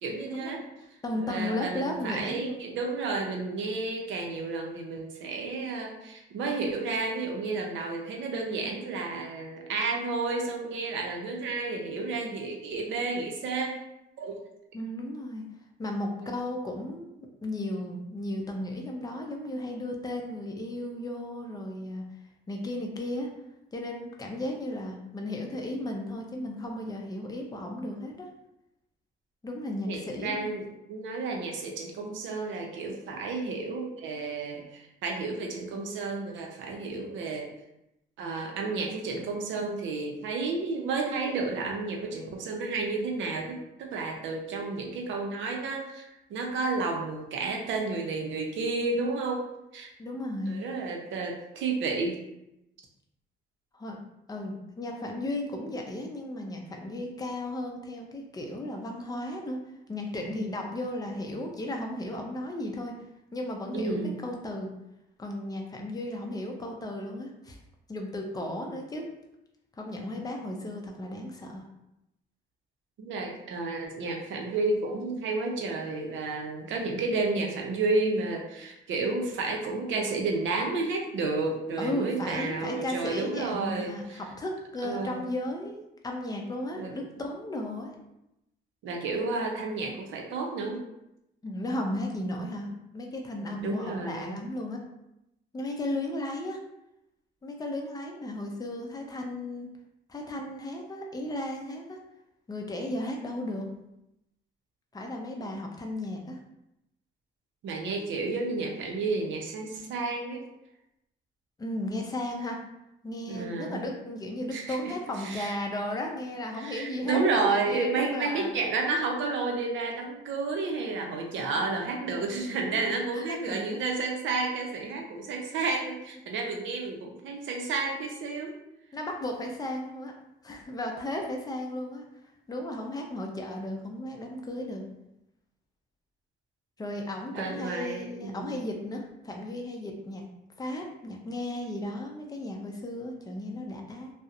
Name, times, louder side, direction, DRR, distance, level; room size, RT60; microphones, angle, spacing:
voice 1, 0.0-0.6 1.1-13.8 14.2-14.4 16.2-16.3 29.8-37.5 38.2-49.9 50.5-52.2 63.7-64.2 73.0-84.2 84.8-85.2 86.8-86.9 88.8-90.8 93.6-94.4 107.6-110.4 113.3-113.8 114.5-115.6 116.5-128.6 137.3-138.6, right 3 dB, 75° right, 1 dB, 0.5 m, -31 dB
voice 2, 1.0-2.6 14.7-15.4 15.8-22.0 22.5-23.3 23.7-28.3 29.4-30.5 50.0-50.6 53.7-54.0 54.3-59.6 59.9-62.9 63.3-64.7 65.2-67.6 67.9-69.1 69.8-71.7 81.8-87.9 91.4-94.8 95.5-96.6 97.4-99.7 100.1-102.0 102.5-103.7 104.9-106.4 111.6-112.6 113.0-118.6 121.4-121.5 122.7-122.8 123.1-123.8 128.9-130.1 130.4-132.1 132.5-134.8 136.8-140.2 140.6-144.1, left 1 dB, 20° left, 1 dB, 0.5 m, -35 dB
2.7 x 2.0 x 2.4 m, 0.86 s
cardioid pair, 90°, 20 cm